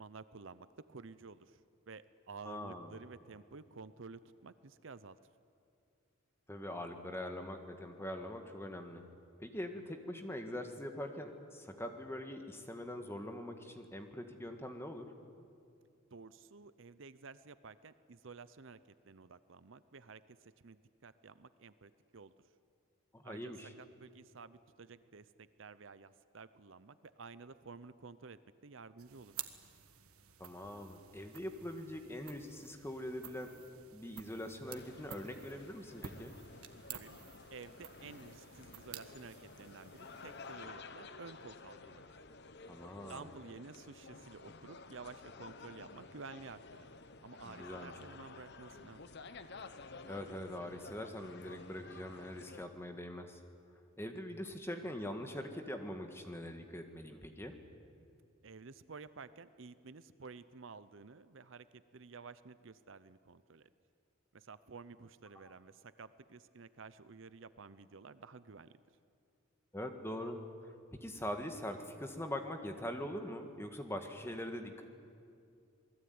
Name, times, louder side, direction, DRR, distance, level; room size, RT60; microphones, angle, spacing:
voice 1, 0.0-1.6 1.9-5.2 16.1-18.8 19.0-22.3 23.2-28.4 28.6-29.3 36.9-37.2 37.5-42.0 43.1-46.9 47.2-49.0 58.4-63.7 64.3-68.7, right 4 dB, 60° right, 14 dB, 0.7 m, -52 dB
voice 2, 2.5-3.0 6.5-9.0 9.4-15.1 23.1-23.7 30.4-33.6 33.9-36.4 42.7-43.3 47.5-47.9 50.0-53.4 54.0-57.6 69.7-74.8, left 1 dB, 10° left, 5 dB, 1.8 m, -43 dB
sound 1, 29.0-40.7, right 9 dB, 85° right, 1.6 m, -52 dB
sound 2, 34.7-52.7, left 4 dB, 50° left, 1.0 m, -53 dB
27.5 x 19.5 x 9.6 m, 2.4 s
head